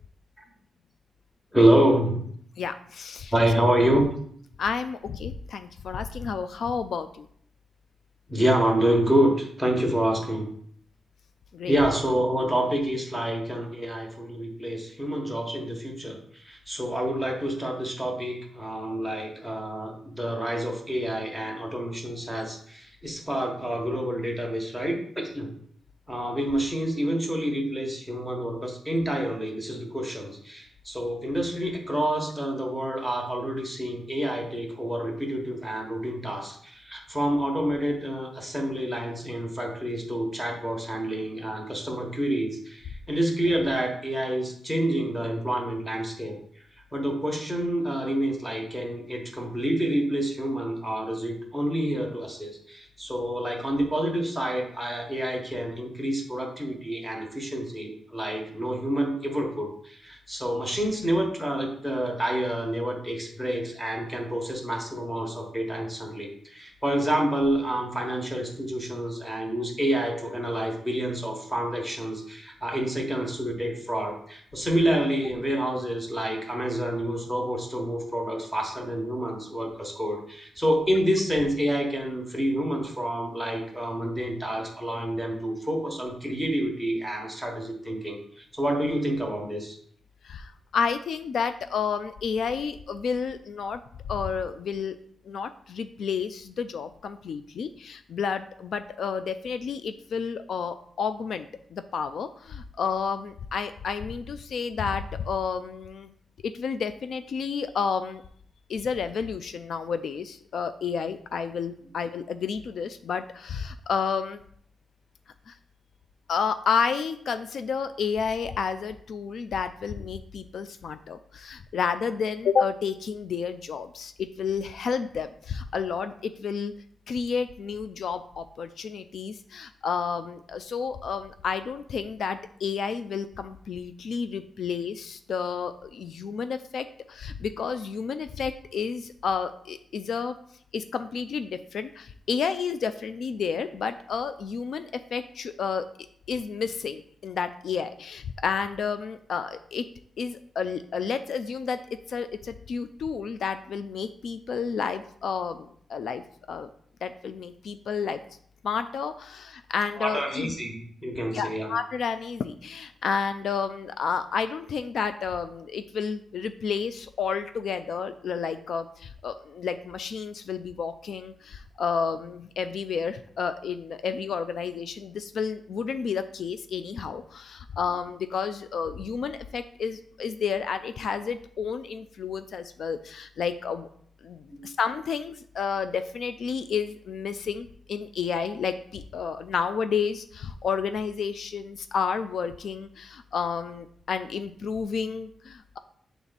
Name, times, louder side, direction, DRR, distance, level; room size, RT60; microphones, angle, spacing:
voice 1, 1.5-2.3 3.3-4.0 8.3-10.5 11.7-25.5 26.1-46.4 46.9-89.8 160.0-161.7 184.5-184.7, right 1 dB, ahead, 1 dB, 1.3 m, -28 dB
voice 2, 2.6-3.3 4.6-7.3 11.5-11.8 90.2-93.8 94.1-95.0 95.2-106.1 106.4-108.2 108.7-114.4 115.5-115.6 116.3-126.7 127.1-140.3 140.7-145.9 146.3-149.8 150.2-156.7 157.0-158.2 158.6-160.6 161.3-183.9 184.2-195.8, left 6 dB, 70° left, 10 dB, 0.3 m, -31 dB
7.3 x 3.4 x 4.1 m, 0.63 s
wide cardioid pair, 125°, 0 cm